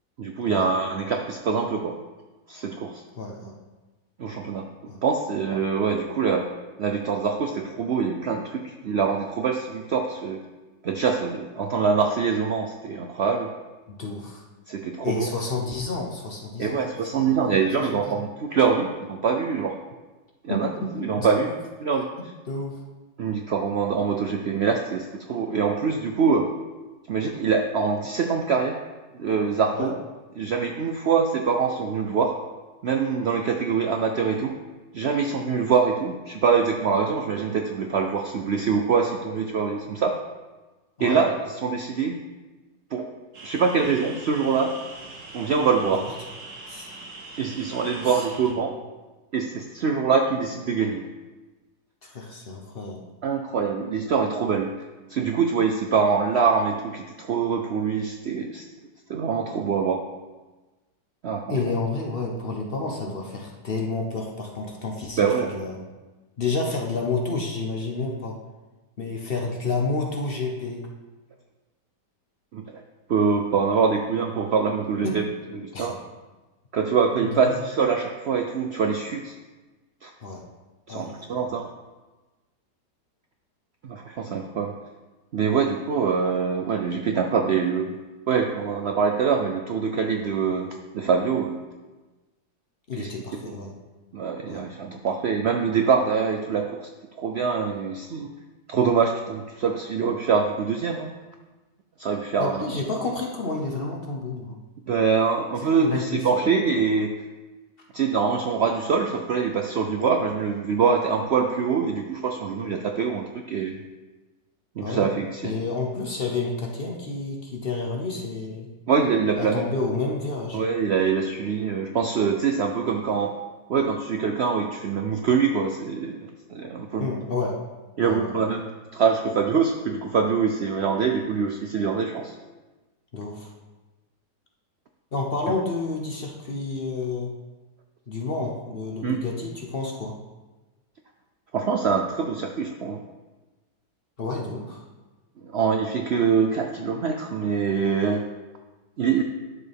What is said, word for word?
Du coup, il y a un écart qui se passe un peu, quoi, sur cette course, Ouais, ouais, au championnat. Je ouais. pense, et, euh, ouais, du coup, la, la victoire de Zarco, c'était trop beau, il y a eu plein de trucs. Il a rendu trop belle cette victoire, parce que bah, déjà, c'est- entendre la Marseillaise au Mans, c'était incroyable, De ouf. c'était trop Et beau. soixante-dix ans, Et soixante-dix ans. ouais, soixante-dix ans, il y a des gens qui l'ont entendu toute leur vie, ils l'ont pas vu, genre. Il y en a, ils l'ont pas vu toute leur vie. De ouf. Une victoire en, mo- en MotoGP, mais là, c'était c'était trop beau. Et en plus, du coup, euh, t'imagines, il a, en dix-sept ans de carrière, euh, Zarco, Ouais. jamais une fois ses parents sont venus le voir, même dans les catégories amateurs et tout. Jamais ils sont venus le voir et tout. Je sais pas exactement la raison, j'imagine peut-être qu'ils voulaient pas le voir se blesser ou quoi, s'il tombait, tu vois, comme ça. Et Ouais. là, ils se sont décidés, pour je sais pas quelle raison, ce jour-là, on vient, on va le voir. Et ils sont allés le voir du coup au Mans, et c'est ce jour-là qu'ils décident de gagner. Frère, c'est incroyable. Incroyable, l'histoire est trop belle. Parce que du coup, tu voyais ses parents en larmes et tout, qui étaient trop heureux pour lui, c'était c'était- c'était vraiment trop beau à voir. Ah, Et franchement. en vrai, ouais, pour les parents, ça doit faire tellement peur par contre ton fils Bah il fait ouais, de la... Déjà faire de la moto, j'imagine même pas. Mais faire de la moto G P. faut pas en avoir des couillins pour faire de la MotoGP, putain. Quand tu vois, quand il passe du sol à chaque fois et tout, tu vois les chutes, Ouais, c'est ouais. impressionnant ça. Ah, franchement, c'est incroyable. Mais ouais, du coup, euh, ouais, le G P est incroyable. Et le, ouais, comme on en a parlé tout à l'heure, mais le tour de qualif de, de Fabio, Il qu'est-ce était qu'il était parfait, beau. ouais. Ouais, il a Ouais. fait un tour parfait. Et même le départ derrière et toute la course, c'était trop bien. Et aussi, trop dommage qu'il tombe tout ça parce qu'il aurait pu faire du coup deuxième, hein. Ça aurait pu faire. Après, j'ai pas compris comment il est vraiment tombé, moi. Ben, un peu, il s'est penché et tu sais, normalement ils sont au ras du sol, sauf que là il est passé sur le vibreur, mais le vibreur était un poil plus haut et du coup je crois que son genou il a tapé ou un truc et du coup ça a fait que Ouais. c'est. Et en plus, il y avait une K T M qui, qui derrière lui, c'est... Ouais, il a, il a Elle a plané. tombé au même virage. Ouais, il a, il a suivi. euh, je pense, euh, tu sais, c'est un peu comme quand, ouais, quand tu suis quelqu'un et que tu fais le même move que lui, quoi. C'est c'est un peu. Hmm, ouais. Il a voulu prendre la même trage que Fabio, sauf que du coup Fabio il s'est viandé, du coup lui aussi il s'est viandé, je pense. De ouf. Et en parlant de, du circuit euh, du Mans, le, le Hmm. Bugatti, tu penses quoi? Franchement, c'est un très beau circuit, je trouve. Ouais, de ouf. En- il fait que quatre kilomètres, mais il est,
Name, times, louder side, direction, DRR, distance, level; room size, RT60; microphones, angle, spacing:
voice 1, 0.2-2.0 2.5-3.0 4.2-4.7 5.0-6.5 6.8-10.4 10.8-13.5 14.7-15.3 16.6-19.8 20.4-20.7 21.0-21.5 21.8-22.1 23.2-26.5 27.1-28.8 29.1-29.9 30.4-32.3 32.8-34.5 34.9-40.1 41.0-41.3 41.6-42.2 42.9-43.1 43.4-44.7 45.3-46.1 47.4-48.7 49.3-51.1 53.2-54.8 55.1-58.6 59.1-60.0 61.2-61.6 65.2-65.5 72.5-72.8 73.1-75.3 75.6-76.0 76.7-79.3 80.0-80.1 80.9-81.7 83.8-84.7 85.3-88.0 88.3-91.6 93.0-93.1 93.5-93.6 94.1-96.8 97.2-98.3 98.7-101.1 102.0-102.6 104.9-107.1 107.9-113.8 114.8-115.6 118.9-119.7 120.5-123.3 123.7-127.1 128.0-128.7 128.9-132.4 135.5-135.6 139.0-139.2 141.5-143.0 145.4-148.2 149.0-149.2, right 6 dB, 90° right, 4 dB, 0.5 m, -24 dB
voice 2, 3.2-3.5 4.9-5.0 13.9-14.4 15.0-18.2 20.5-21.6 22.5-22.8 29.7-29.9 41.0-41.2 45.9-46.0 46.7-46.9 48.0-48.6 52.0-53.0 61.5-65.9 66.4-68.4 69.0-70.9 75.0-75.2 75.7-76.0 77.2-77.6 80.2-80.4 80.9-81.6 92.9-93.7 94.5-94.6 102.4-104.6 105.7-106.5 114.8-115.1 115.4-118.7 119.4-120.6 127.0-127.6 128.0-128.4 133.1-133.5 135.1-137.3 138.1-140.2 144.2-144.9, left 3 dB, 45° left, 1 dB, 0.8 m, -30 dB
sound 1, 43.3-48.5, right 2 dB, 50° right, 1.5 m, -41 dB
11.0 x 6.7 x 3.5 m, 1.2 s
omnidirectional pair, 1.8 m